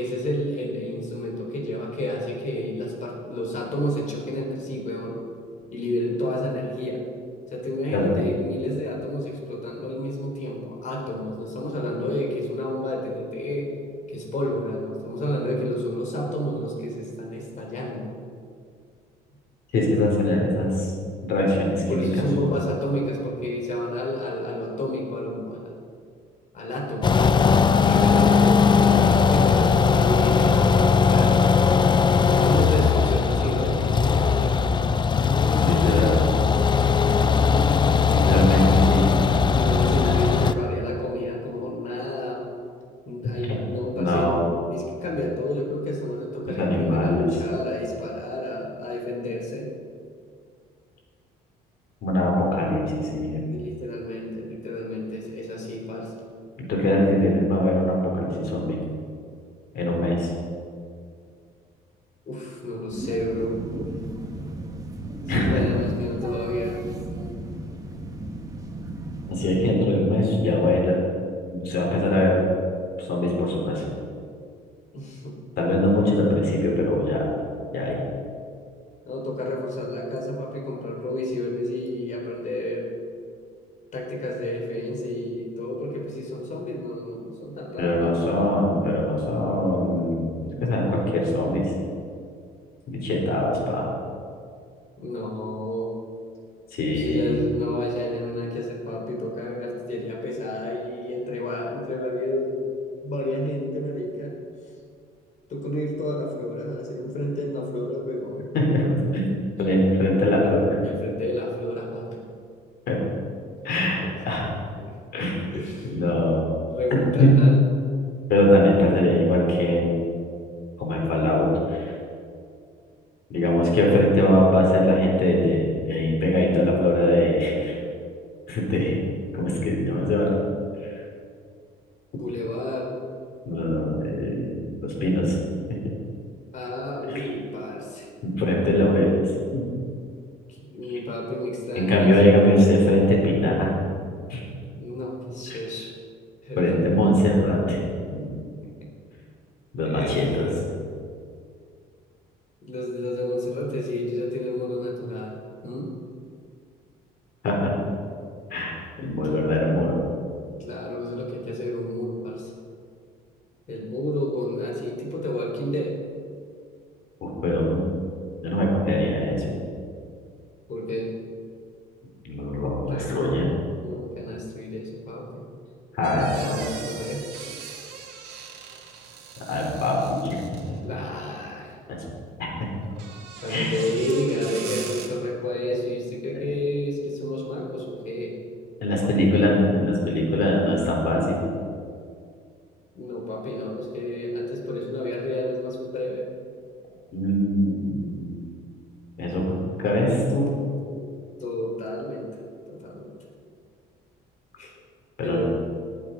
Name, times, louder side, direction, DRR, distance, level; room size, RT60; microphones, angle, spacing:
voice 1, 0.0-5.2 5.7-7.0 7.5-13.7 14.1-18.1 21.9-25.7 26.5-27.1 27.7-31.4 32.2-34.5 39.5-42.5 43.1-44.4 44.7-49.7 53.4-56.1 62.3-63.6 65.3-66.8 74.9-75.3 79.1-82.9 83.9-88.2 95.0-95.9 96.9-102.7 103.0-104.3 105.5-108.4 110.8-112.3 114.8-114.9 115.5-116.0 116.7-117.6 132.1-133.0 136.5-138.1 140.5-142.2 144.7-145.9 146.4-146.6 148.6-148.9 149.8-150.5 152.6-155.9 159.2-159.4 160.5-162.5 163.7-166.0 170.7-171.1 172.9-173.5 173.8-175.4 176.1-177.2 180.8-181.8 183.4-188.4 189.0-189.1 192.9-196.3 200.7-202.3 202.7-203.1 204.6-204.7 205.2-205.4, left 1 dB, 45° left, -1 dB, 3.8 m, -30 dB
voice 2, 19.7-20.9 21.2-22.5 35.6-36.2 38.1-39.1 43.5-43.6 44.0-44.4 46.5-47.3 52.0-53.5 56.6-58.8 59.7-60.3 65.3-65.6 69.3-71.0 71.5-72.4 73.0-73.8 75.6-77.3 77.7-78.0 87.8-91.7 92.9-93.9 96.7-97.4 108.5-109.3 109.6-110.8 112.9-113.0 113.6-114.5 115.1-115.5 115.9-116.5 117.2-117.5 118.3-119.9 120.8-121.9 123.3-127.8 128.5-129.0 129.3-130.3 130.8-130.9 133.5-135.4 137.1-137.3 138.2-139.3 139.5-139.7 140.9-141.0 141.8-143.7 144.3-144.4 145.5-145.6 146.6-147.8 148.1-148.3 149.7-150.5 157.4-157.7 158.5-160.0 167.2-167.8 168.4-169.6 172.2-173.5 175.9-176.6 179.4-180.4 181.9-182.0 182.4-182.7 183.5-183.7 186.3-186.4 188.8-191.4 197.1-198.4 199.2-200.6 205.2-205.4, left 1 dB, 65° left, -1 dB, 3.9 m, -22 dB
sound 1, 27.0-40.5, left 5 dB, 25° left, 0.5 m, -19 dB
In aquarium, 62.9-69.7, right 1 dB, 20° right, 1.6 m, -34 dB
sound 2, 176.0-180.9 182.8-185.1, right 6 dB, 80° right, 1.9 m, -39 dB
19.0 x 7.8 x 5.3 m, 2.2 s
cardioid pair, 110°, 17 cm